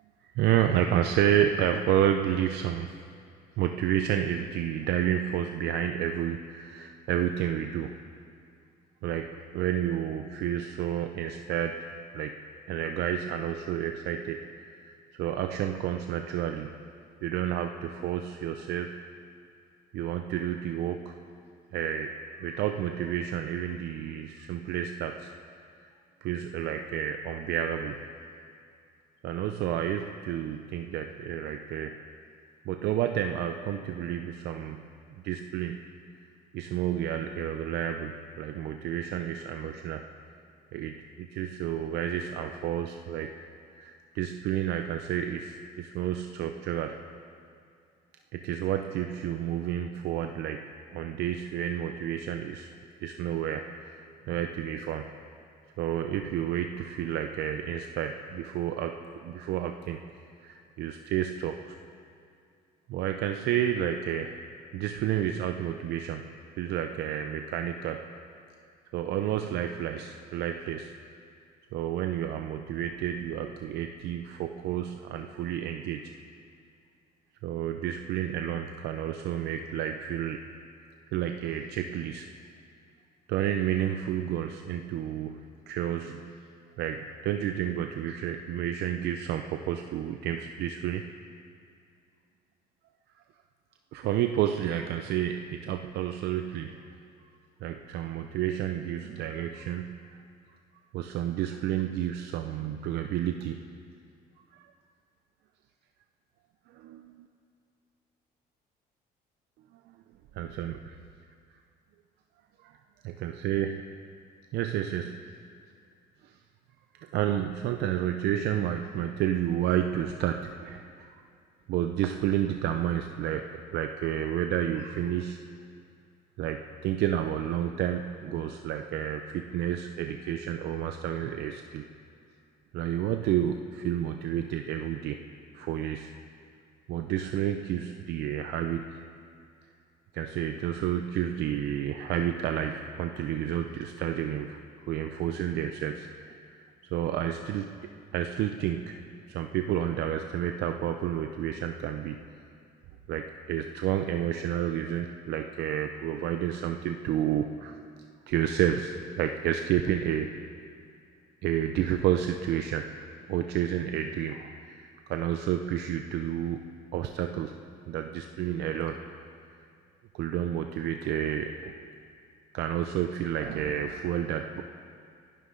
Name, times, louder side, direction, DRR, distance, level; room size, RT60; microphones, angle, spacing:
voice 1, 0.2-3.0 3.6-8.0 9.0-11.9 12.1-12.3 12.7-16.8 17.2-19.0 19.9-21.1 21.7-22.1 22.4-25.3 26.2-28.0 29.2-32.0 32.7-34.9 35.2-35.9 36.5-40.1 40.7-43.3 43.8-47.0 48.3-52.7 53.0-55.1 55.8-60.0 60.4-61.8 62.9-64.3 64.7-66.3 66.6-68.1 68.9-70.9 71.7-76.1 77.4-80.4 81.1-82.3 83.3-86.3 86.8-91.1 93.9-96.8 97.6-100.2 100.9-103.6 104.5-104.7 106.7-107.3 110.4-110.8 112.6-112.8 113.2-113.8 114.5-115.2 117.0-121.1 121.7-125.4 126.4-131.9 132.7-135.2 135.5-136.1 136.9-139.0 140.1-144.6 144.9-146.4 146.9-147.8 148.1-149.0 149.3-152.2 153.1-157.8 158.3-160.3 161.4-162.9 163.3-166.7 166.9-167.6 167.9-169.0 170.1-171.8 172.5-174.6, right 10 dB, 80° right, 6 dB, 0.6 m, -30 dB
24.0 x 12.0 x 3.9 m, 2.4 s
cardioid pair, 110°, 17 cm